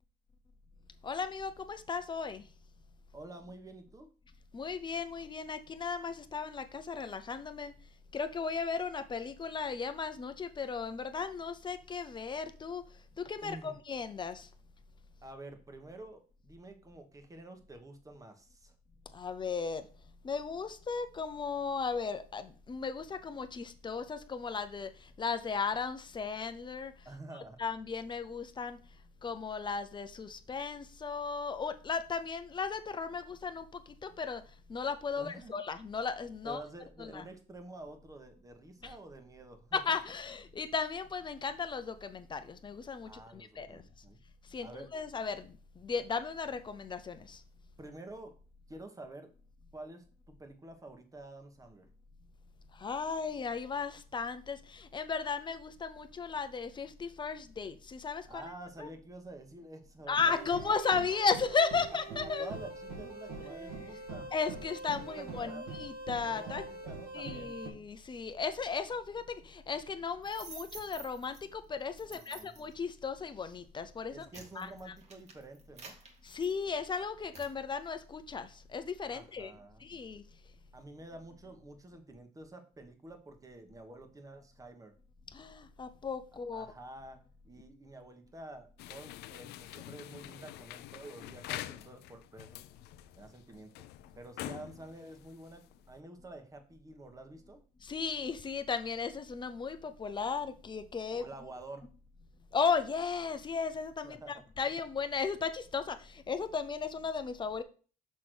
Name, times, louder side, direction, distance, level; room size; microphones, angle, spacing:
voice 1, 1.0-2.5 4.5-7.7 8.1-12.8 13.2-14.5 19.1-19.8 20.2-27.1 27.6-28.8 29.2-34.4 34.7-36.6 37.0-37.2 38.8-38.9 39.7-43.8 44.5-47.4 52.7-58.4 58.8-58.9 60.1-62.5 64.3-66.7 67.1-74.2 74.6-74.7 76.2-79.5 79.8-80.2 85.3-86.7 97.8-101.3 102.5-104.2 104.6-107.6, left 5 dB, 25° left, 0.7 m, -35 dB
voice 2, 3.1-4.1 13.4-13.8 15.2-18.7 27.0-27.6 35.2-35.6 36.4-40.0 43.1-44.2 44.6-44.9 47.8-48.3 48.7-49.3 49.7-50.0 50.4-51.9 58.3-60.3 61.9-64.3 65.2-65.7 66.2-67.5 72.0-72.6 74.1-76.0 79.1-79.8 80.7-84.9 86.5-87.2 87.4-92.6 93.1-93.7 94.2-97.6 101.1-101.9 104.0-104.4, right 2 dB, 20° right, 1.3 m, -49 dB
sound 1, 60.2-67.7, right 3 dB, 80° right, 2.2 m, -43 dB
sound 2, 70.2-71.4 72.0-72.7 73.4-73.6 74.0-76.9 77.3-77.6, right 4 dB, 40° right, 1.6 m, -50 dB
sound 3, 88.8-96.0, left 15 dB, 80° left, 0.4 m, -46 dB
6.4 x 3.7 x 6.2 m
cardioid pair, 110°, 17 cm